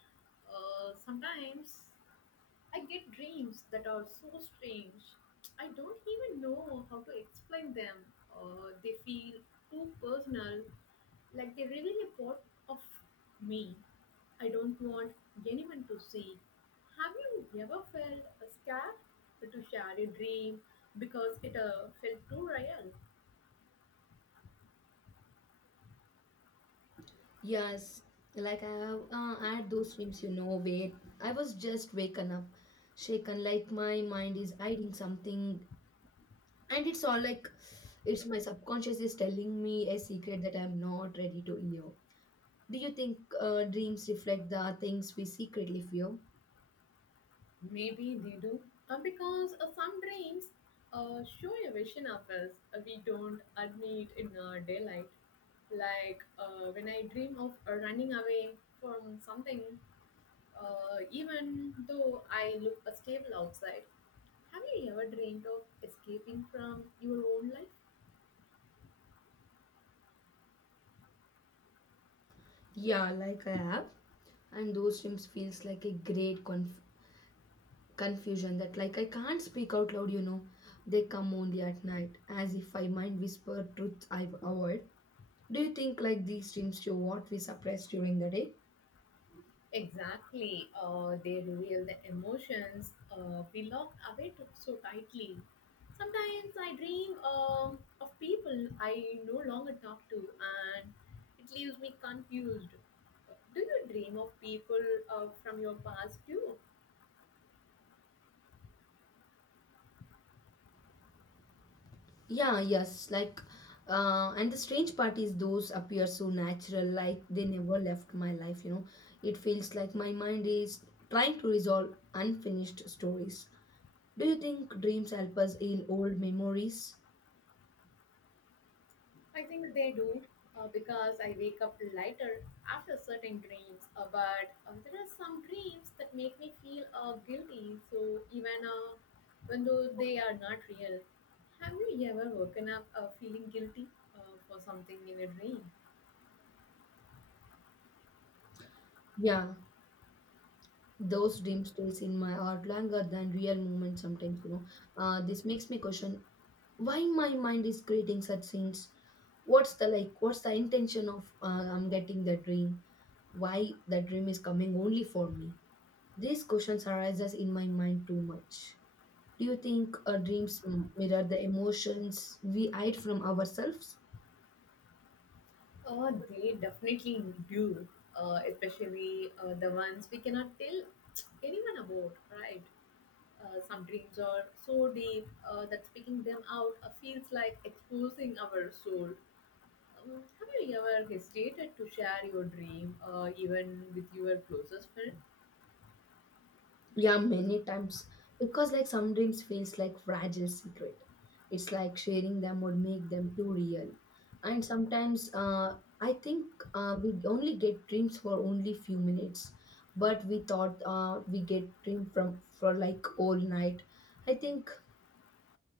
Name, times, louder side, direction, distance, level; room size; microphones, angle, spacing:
voice 1, 0.5-1.6 2.7-4.8 5.6-7.2 7.5-8.0 8.3-9.4 9.7-10.6 11.3-12.4 12.7-12.8 13.4-13.7 14.4-15.1 15.4-16.3 17.0-18.2 18.7-18.9 19.5-20.6 21.0-22.9 47.6-48.6 48.9-50.4 50.9-55.0 55.7-58.5 58.8-59.8 60.6-63.8 64.5-65.6 66.1-67.6 89.7-92.8 93.1-94.3 94.7-95.4 96.0-100.9 101.5-102.7 103.6-106.6 129.3-130.2 130.6-132.4 132.7-138.9 139.5-141.0 141.6-143.9 144.2-145.6 175.8-177.9 178.1-180.9 181.4-182.6 183.4-185.8 186.1-189.1 190.0-195.1, left 6 dB, 80° left, 0.3 m, -39 dB
voice 2, 27.4-28.0 28.3-32.5 33.0-35.7 36.7-41.9 42.7-46.2 72.7-73.9 74.5-76.8 78.0-84.8 85.5-88.5 112.3-120.8 121.1-123.4 124.2-126.9 148.6-148.7 149.2-149.6 151.0-156.2 156.8-158.9 159.5-162.8 163.3-165.5 166.2-168.7 169.4-173.9 197.0-198.0 198.4-200.9 201.5-203.9 204.4-213.8 214.3-214.8, left 1 dB, 20° left, 0.7 m, -34 dB
2.7 x 2.4 x 3.0 m
head